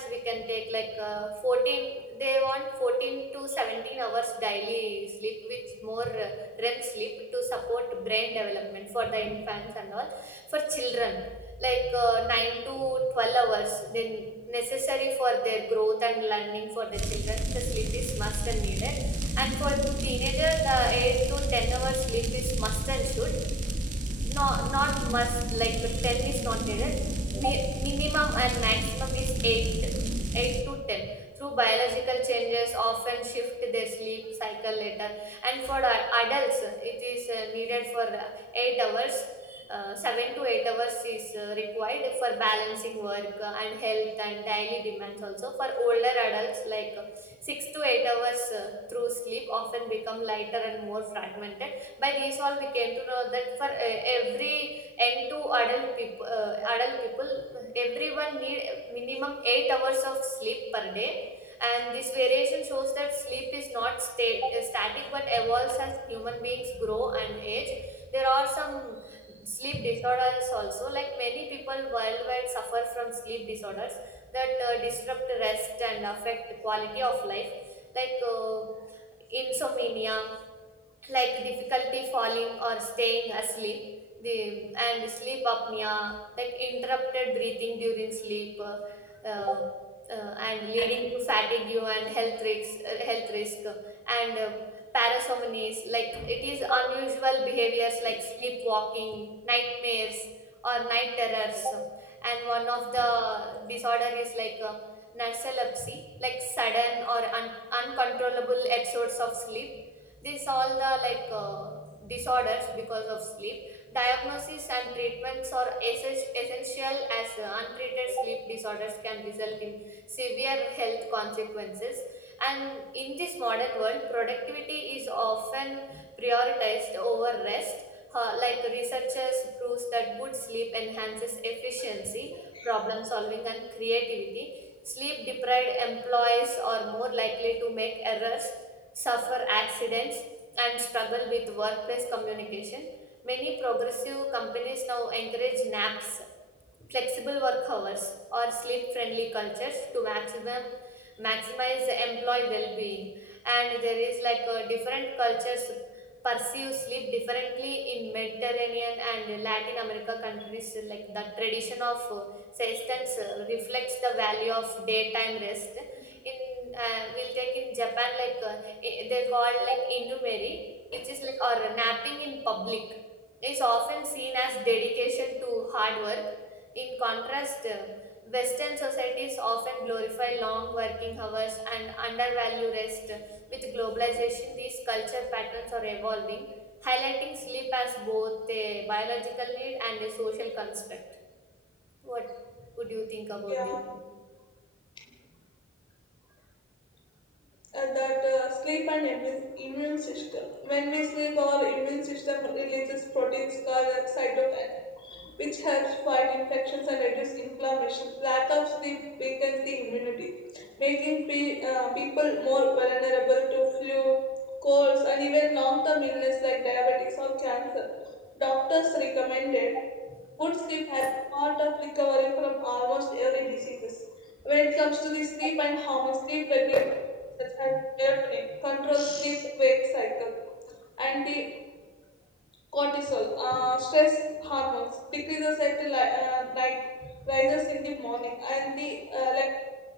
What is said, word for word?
we can take like uh, fourteen, they want fourteen to seventeen hours daily sleep, which more uh, R E M sleep to support brain development for the infants and all. For children, like uh, nine to twelve hours, then necessary for their growth and learning for the children. The sleep is must and needed. And for teenager, the eight to ten hours sleep is must and should. No, not must, like ten is not needed. Minimum and maximum is eight to ten. Through biological changes, often shift their sleep cycle later. And for adults, it is uh, needed for eight hours. Uh, seven to eight hours is uh, required for balancing work uh, and health and daily demands also. For older adults, like uh, six to eight hours uh, through sleep often become lighter and more fragmented. By these all, we came to know that for uh, every young to adult people, uh, adult people, everyone need minimum eight hours of sleep per day. And this variation shows that sleep is not state, uh, static but evolves as human beings grow and age. There are some sleep disorders also, like many people worldwide suffer from sleep disorders that uh, disrupt rest and affect quality of life, like uh, insomnia, like difficulty falling or staying asleep, the, and sleep apnea, like interrupted breathing during sleep, uh, uh, uh, and leading to fatigue and health risk, uh, health risk and uh, parasomnies, like it is unusual behaviors like sleepwalking, nightmares or night terrors. And one of the disorder is like uh, narcolepsy, like sudden or un- uncontrollable episodes of sleep. These all the like uh, disorders because of sleep. Diagnosis and treatments are essen- essential as uh, untreated sleep disorders can result in severe health consequences. And in this modern world, productivity is often prioritized over rest. Uh, like researchers proves that good sleep enhances efficiency, problem solving and creativity. Sleep deprived employees are more likely to make errors, suffer accidents and struggle with workplace communication. Many progressive companies now encourage naps, flexible work hours or sleep friendly cultures to maximum maximize employee well-being. And there is like uh, different cultures perceive sleep differently in Mediterranean and Latin America countries. Like the tradition of uh, sustenance uh, reflects the value of daytime rest. In uh, we'll take in Japan, like uh, i- they call like inumeri, which is like or napping in public is often seen as dedication to hard work. In contrast, uh, Western societies often glorify long working hours and undervalue rest. With globalization, these culture patterns are evolving, highlighting sleep as both a biological need and a social construct. What would you think about this? Yeah, and that uh, sleep and immune, immune system. When we sleep, our immune system releases proteins called cytokines, which helps fight infections and reduce inflammation. Lack of sleep weakens the immunity, making pe- uh, people more vulnerable to flu, colds, and even long-term illness like diabetes or cancer. Doctors recommended good sleep as part of recovery from almost every diseases. When it comes to the sleep and how much sleep regulate such as melatonin, control sleep wake cycle, and the cortisol, uh, stress hormones, decreases at the li- uh, night, rises in the morning, and the uh, leptin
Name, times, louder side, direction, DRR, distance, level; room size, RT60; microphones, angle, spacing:
voice 1, 0.0-11.2 11.6-23.3 24.2-27.0 27.3-29.9 30.3-46.9 47.2-61.1 61.4-73.9 74.3-77.5 77.9-78.7 79.3-80.3 81.0-83.8 84.2-88.8 89.2-89.7 90.1-93.7 94.1-94.6 94.9-100.2 100.6-104.8 105.1-109.7 110.2-113.5 113.9-127.7 128.1-132.3 132.6-134.5 134.9-138.5 139.0-140.2 140.6-142.9 143.2-146.0 146.9-155.8 156.2-162.2 162.6-170.6 170.9-172.8 173.4-176.2 176.7-177.9 178.3-183.2 183.5-186.4 186.8-191.0 192.0-192.3 192.8-193.8 225.4-225.5, right 1 dB, 10° right, 2 dB, 2.7 m, -30 dB
sound 1, 16.9-30.6, right 1 dB, 40° right, 2.1 m, -31 dB
voice 2, 197.7-204.7 205.0-210.3 210.5-214.2 214.6-217.8 218.4-219.7 220.4-223.9 224.4-226.8 227.6-227.7 228.0-230.3 231.0-231.4 232.7-234.1 234.4-236.8 237.3-239.4, left 1 dB, 25° left, 2 dB, 4.3 m, -27 dB
26.0 x 19.0 x 6.0 m, 1.4 s
head